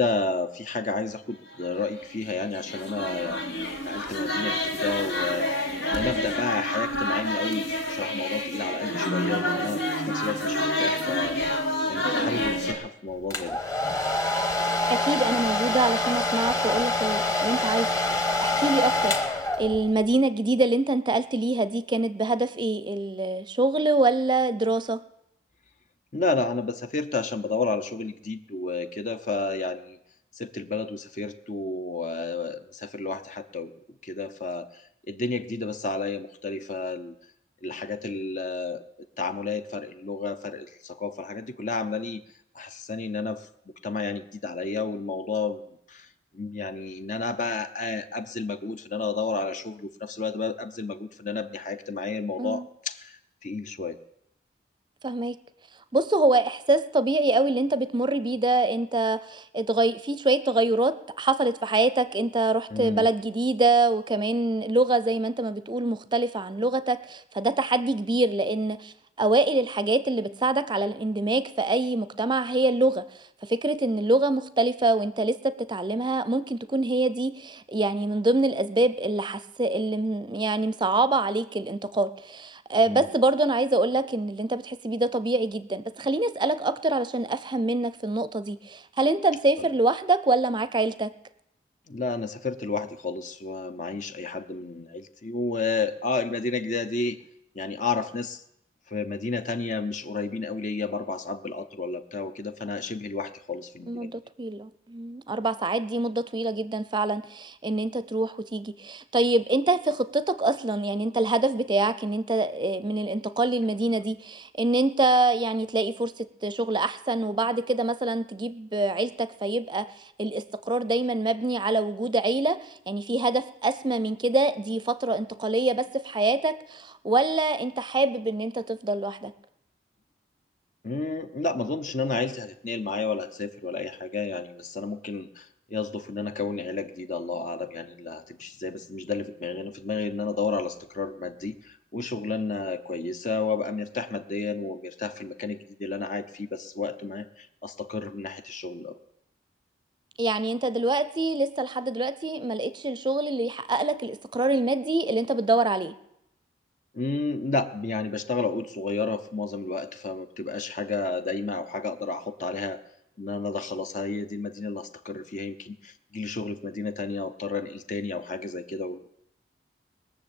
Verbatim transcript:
في حاجة عايز آخد رأيِك فيها يعني عشان أنا نقلت مدينة جديدة وإن أنا أبدأ بقى حياة اجتماعية من الأول بصراحة الموضوع تقيل على قلبي شوية وإن أنا في نفس الوقت مش مرتاح ف يعني كنت حابب نصيحة في موضوع زي ده. أكيد أنا موجودة علشان أسمعك وأقول لك اللي أنت عايزه. احكِ لي أكتر، المدينة الجديدة اللي أنت انتقلت ليها دي كانت بهدف إيه؟ الشغل والّا دراسة؟ لا، لأ، أنا ب سافرت عشان بادوّر على شغل جديد وكده، فيعني سِبت البلد وسافرت ومسافر لوحدي حتى وكده، فالدنيا جديدة بس عليّا مختلفة، ال الحاجات ال التعاملات، فرق اللغة، فرق الثقافة، الحاجات دي كلّها عاملة لي محسّساني إن أنا في مجتمع يعني جديد عليّا، والموضوع يعني إن أنا بقى أ أبذل مجهود في إن أنا أدوّر على شغل، وفي نفس الوقت بقى أبذل مجهود في إن أنا أبني حياة اجتماعية، إمم. الموضوع تقيل شوية. فاهماك. بُص، هو إحساس طبيعي أوي اللي أنت بتمُر بيه ده، أنت اتغي في شوية تغيُّرات حصلت في حياتك، أنت رُحت إمم، بلد جديدة وكمان لغة زي ما أنت ما بتقول مختلفة عن لغتك، فده تحدّي كبير، لإن أوائل الحاجات اللي بتساعدك على الاندماج في أي مجتمع هي اللغة، ففكرة إن اللغة مختلفة وأنت لسه بتتعلّمها ممكن تكون هي دي يعني من ضمن الأسباب اللي حس اللي م يعني مصعّبة عليك الانتقال. آآ إمم. بس برضه أنا عايزة أقول لك إن اللي أنت بتحس بيه ده طبيعي جدًا، بس خلّيني أسألك أكتر علشان أفهم منّك في النقطة دي، هل أنت مسافر لوحدك والّا معاك عيلتك؟ لأ، أنا سافرت لوحدي خالص، ومعييش أي حد من عيلتي، وآه المدينة الجديدة دي يعني أعرف ناس في مدينة تانية مش قريبين أوي ليّا بأربع ساعات بالقطر والّا بتاع وكده، فأنا شبه لوحدي خالص في المدينة مدة الجديدة. طويلة، إمم، أربع ساعات دي مدة طويلة جدًا فعلًا إن أنت تروح وتيجي. طيب أنت في خطتك أصلًا يعني أنت الهدف بتاعك إن أنت آآ من الانتقال للمدينة دي، إن أنت يعني تلاقي فرصة شغل أحسن وبعد كده مثلًا تجيب عيلتك فيبقى الاستقرار دايمًا مبني على وجود عيلة، يعني في هدف أسمى من كده، دي فترة انتقالية بس في حياتك، والّا أنت حابب إن أنت تفضل لوحدك؟ إمم، لأ ما أظنش إن أنا عيلتي هتتنقل معايا ولا هتسافر ولا أي حاجة يعني، بس أنا ممكن يصدف إن أنا أكوّن عيلة جديدة الله أعلم يعني اللي هتمشي إزاي، بس مش ده اللي في دماغي، أنا في دماغي إن أنا أدوّر على استقرار مادي وشغلانة كويسة وأبقى مرتاح ماديًا ومرتاح في المكان الجديد اللي أنا قاعد فيه، بس وقت ما أستقر من ناحية الشغل الأول. يعني أنت دلوقتي لسه لحد دلوقتي ما لقيتش الشغل اللي يحقق لك الاستقرار المادي اللي أنت بتدوّر عليه. إمم، لأ، يعني باشتغل عقود صغيّرة في معظم الوقت، فما بتبقاش حاجة دايمة أو حاجة أقدر أحُط عليها إن أنا ده خلاص هي دي المدينة اللي هاستقر فيها، يمكن ييجي لي شغل في مدينة تانية وأضطر أنقل تاني أو حاجة زي كده و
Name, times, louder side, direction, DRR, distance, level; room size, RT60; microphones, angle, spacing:
voice 1, 0.0-5.5 5.9-11.4 11.9-13.6 26.1-30.0 30.4-33.7 34.0-34.8 35.1-37.1 37.6-38.8 39.2-42.2 42.5-43.5 43.8-45.6 45.9-46.1 46.3-54.0 62.7-63.1 82.9-83.1 89.6-89.7 91.9-97.2 97.5-98.4 98.9-104.1 130.8-149.0 156.9-162.8 163.2-169.0, left 4 dB, 45° left, 9 dB, 0.7 m, -31 dB
sound 1, 1.5-12.7, left 1 dB, 90° left, 3.2 m, -28 dB
Domestic sounds home sounds, 13.3-20.0, left 2 dB, 20° left, 1.1 m, -26 dB
voice 2, 14.9-17.9 18.4-19.1 19.6-25.0 52.4-52.7 55.0-55.4 55.9-73.0 73.4-91.1 103.9-119.9 120.2-122.6 122.9-129.3 150.2-155.9, right 2 dB, 25° right, 16 dB, 0.6 m, -25 dB
20.5 x 6.9 x 8.8 m, 0.77 s
head